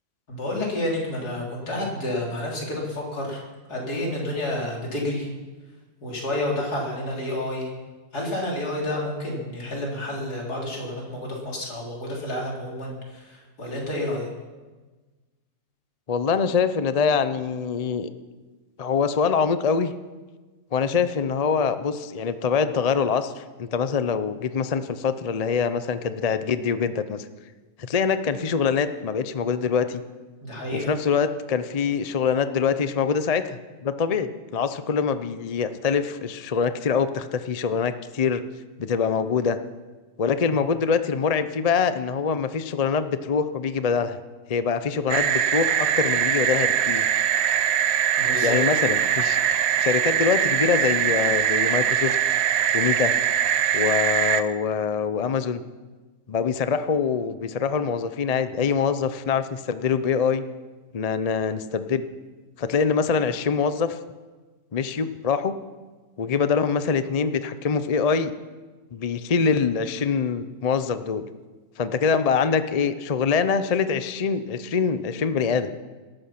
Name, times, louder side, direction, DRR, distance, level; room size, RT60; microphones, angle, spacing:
voice 1, 0.3-3.4 3.7-5.3 6.0-7.7 8.1-14.3 20.8-20.9 30.4-30.9 40.4-40.5 48.2-48.6, left 1 dB, 75° left, -3 dB, 4.3 m, -30 dB
voice 2, 16.1-18.1 18.8-19.9 20.7-27.3 27.8-30.0 30.9-38.4 38.8-39.6 40.2-44.2 44.5-47.1 48.4-49.4 49.8-52.2 52.7-53.1 53.7-55.6 56.3-60.4 60.9-62.0 62.6-64.0 64.7-65.5 66.2-68.3 68.9-71.2 71.8-75.7, left 6 dB, 50° left, 11 dB, 0.4 m, -24 dB
sound 1, 45.1-54.4, right 9 dB, 80° right, 1.4 m, -22 dB
18.0 x 13.0 x 5.9 m, 1.3 s
omnidirectional pair, 1.7 m